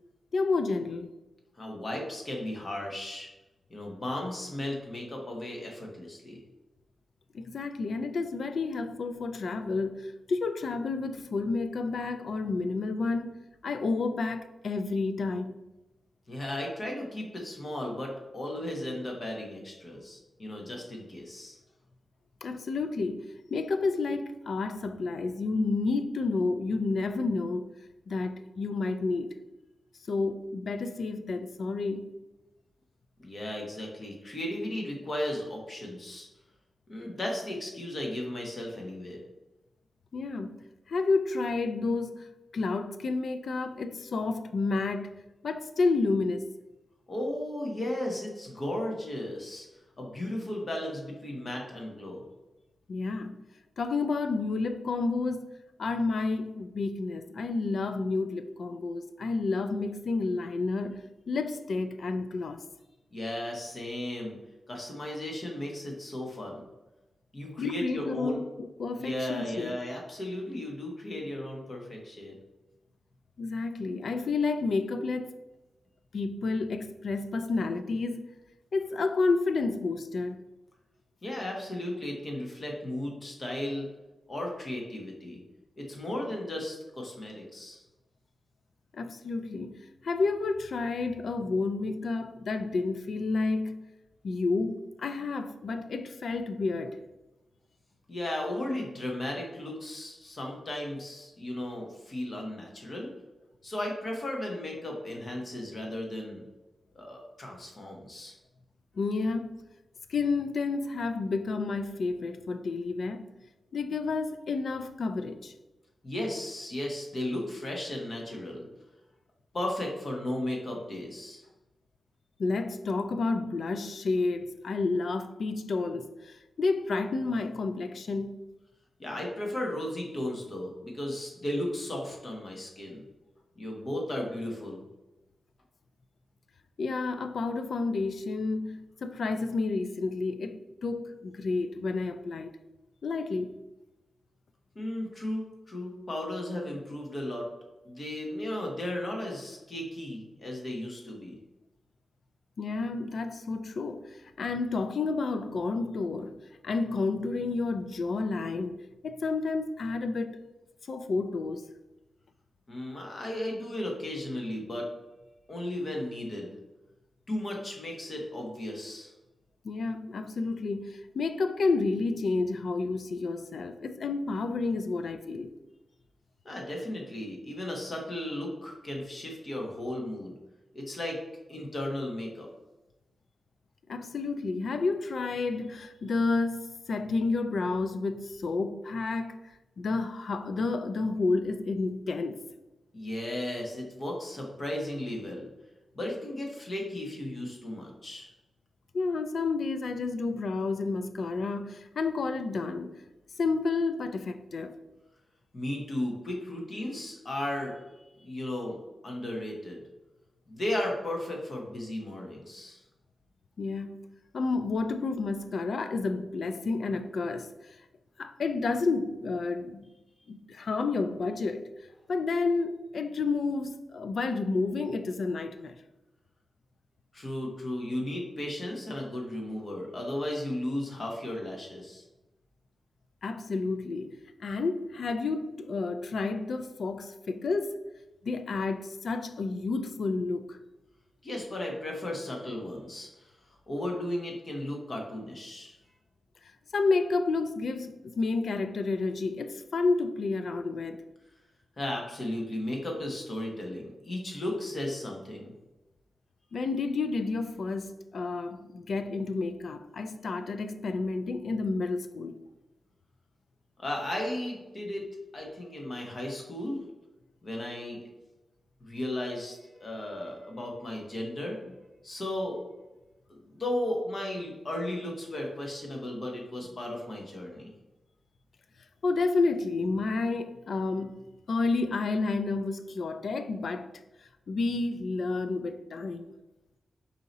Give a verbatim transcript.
They are more gentle. Uh, wipes can be harsh. You know, balms melt makeup away effortlessly. Exactly, and it is very helpful for travel. Do you travel with full makeup bag or minimal one? I overpack every time. Yeah, I try to keep it small, but always end up adding extras, you know, just in case. Absolutely. Makeup is like art supplies. You need to know, you never know that you might need. So, better safe than sorry. Yeah, exactly. Creativity requires options. Mm, that's the excuse I give myself anyway. Yeah. Have you tried those cloud skin makeup? It's soft, matte, but still luminous. Oh, yes, it's gorgeous. A beautiful balance between matte and glow. Yeah. Talking about new lip combos are my weakness. I love nude lip combos. I love mixing liner, lipstick, and gloss. Yeah, same. Customization makes it so fun. You You create create your your own. own Yeah, perfection yeah, shade. absolutely. You do create your own perfection. Exactly. I feel like makeup lets people express personalities. It's a confidence booster. Yeah, absolutely. It can reflect mood, style, or creativity. It's more than just cosmetics. Absolutely. Have you ever tried a worn makeup that didn't feel like you? I have, but it felt weird. Yeah, overly dramatic looks sometimes, you know, feel unnatural. So I prefer when makeup enhances rather than uh, transforms. Yeah, skin tints have become my favorite for daily wear. They give us enough coverage. Yes, yes, they look fresh and natural. Perfect for no makeup days. Let's talk about blush shades. I love peach tones. They brighten my complexion. Yeah, I prefer rosy tones though because they look soft on my skin. You both are beautiful. Yeah, a powder foundation surprises me recently. It took great when I applied. Lightly. Hmm, true, true. Powders have improved a lot. They, you know, they're not as cakey as they used to be. Yeah, that's so true. And talking about contour and contouring your jawline, it sometimes add a bit for photos. Hmm, I, I do it occasionally, but only when needed. Too much makes it obvious. Yeah, absolutely. Makeup can really change how you see yourself. It's empowering, is what I feel. Ah, definitely. Even a subtle look can shift your whole mood. It's like internal makeup. Absolutely. Have you tried the setting your brows with soap hack? The ho- the the whole is intense. Yes, it works surprisingly well, but it can get flaky if you use too much. Yeah, some days I just do brows and mascara and call it done. Simple but effective. Me too. Quick routines are, you know, underrated. They are perfect for busy mornings. Yeah. Um, waterproof mascara is a blessing and a curse. It doesn't uh, harm your budget, but then it removes, while removing, it is a nightmare. True, true. You need patience and a good remover. Otherwise, you lose half your lashes. Absolutely. And have you uh, tried the Fox Fickles? They add such a youthful look. Yes, but I prefer subtle ones. Overdoing it can look cartoonish. Some makeup looks gives main character energy. It's fun to play around with. Absolutely. Makeup is storytelling. Each look says something. When did you did your first uh, get into makeup? I started experimenting in the middle school. Uh, I did it, I think, in my high school when I realized uh, about my gender. So, though my early looks were questionable, but it was part of my journey. Oh, definitely. My um, early eyeliner was chaotic, but we learn with time.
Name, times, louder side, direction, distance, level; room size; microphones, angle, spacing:
voice 1, 0.3-1.1 7.3-13.4 13.6-15.6 22.4-27.7 28.1-29.3 30.1-32.1 40.1-40.6 40.9-42.3 42.5-46.5 52.9-53.4 53.8-55.5 55.8-61.0 61.3-62.6 67.6-69.8 73.4-75.3 76.1-78.3 78.7-80.4 88.9-93.8 94.2-97.0 109.0-109.6 110.1-113.3 113.7-115.5 122.4-128.4 136.8-142.5 143.0-143.6 152.6-156.3 156.6-160.4 160.9-161.7 169.6-175.5 183.9-189.4 189.8-192.4 198.9-202.9 203.4-204.8 213.6-214.0 214.3-217.8 218.2-219.9 220.3-221.7 222.1-225.8 233.2-237.8 238.2-240.6 246.7-251.0 256.5-262.4 279.0-281.2 281.5-283.9 284.5-286.3, left 3 dB, 65° left, 0.3 m, -30 dB
voice 2, 1.6-3.3 3.7-6.4 16.3-21.6 33.2-36.3 36.9-39.2 47.1-49.7 50.0-52.2 63.1-64.4 64.7-66.6 67.3-68.4 69.0-72.4 81.2-83.9 84.3-85.4 85.8-87.8 98.1-103.1 103.6-106.4 106.9-108.3 116.0-118.7 119.5-121.5 129.0-133.0 133.6-134.8 144.7-147.4 147.8-151.4 162.7-164.9 165.5-166.6 167.3-169.1 176.4-180.3 180.7-181.2 181.5-182.5 192.9-195.5 195.9-198.3 205.5-207.8 208.2-208.8 209.0-209.8 210.5-212.8 227.1-232.0 241.2-245.8 251.8-255.5 263.8-265.1 265.3-266.8 267.4-268.0 268.8-271.8 272.0-272.6 273.3-277.7, left 1 dB, 40° left, 1.1 m, -35 dB
4.7 x 2.8 x 4.0 m
wide cardioid pair, 130°, 0 cm